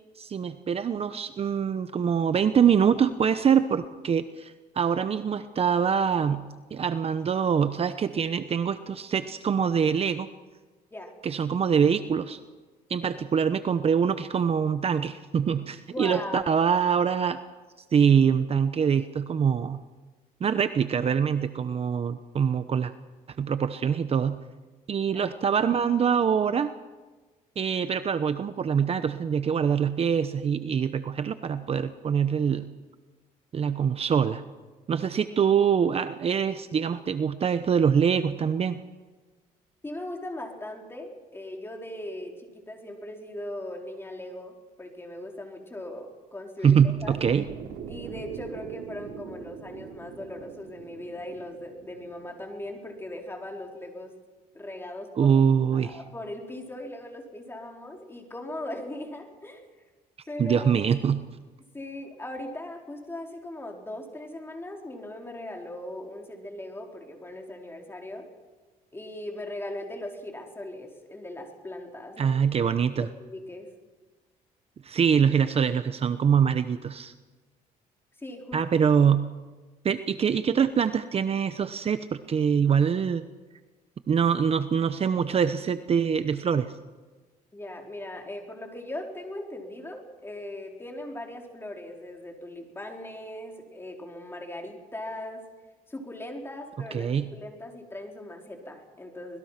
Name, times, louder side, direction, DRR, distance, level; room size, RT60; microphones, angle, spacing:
voice 1, 0.2-6.4 6.7-10.3 11.2-12.4 12.9-17.4 17.9-19.8 20.4-22.9 23.4-24.4 24.9-26.7 27.6-32.7 33.5-34.4 34.9-38.8 46.6-47.5 55.2-56.0 60.4-61.2 72.2-73.1 74.8-77.1 78.5-79.3 79.8-83.2 84.1-86.7 96.9-97.3, right 7 dB, 40° right, 11 dB, 0.9 m, -24 dB
voice 2, 15.9-16.5 25.1-25.3 39.8-47.2 47.9-54.1 54.5-55.4 55.7-59.6 60.3-60.9 61.7-68.2 68.9-72.4 73.0-73.7 78.2-78.6 87.5-95.4 95.9-99.4, left 1 dB, 15° left, 2 dB, 4.6 m, -39 dB
sound 1, 46.9-53.1, right 7 dB, 85° right, 3.1 m, -42 dB
25.5 x 20.0 x 6.0 m, 1.3 s
cardioid pair, 105°, 16 cm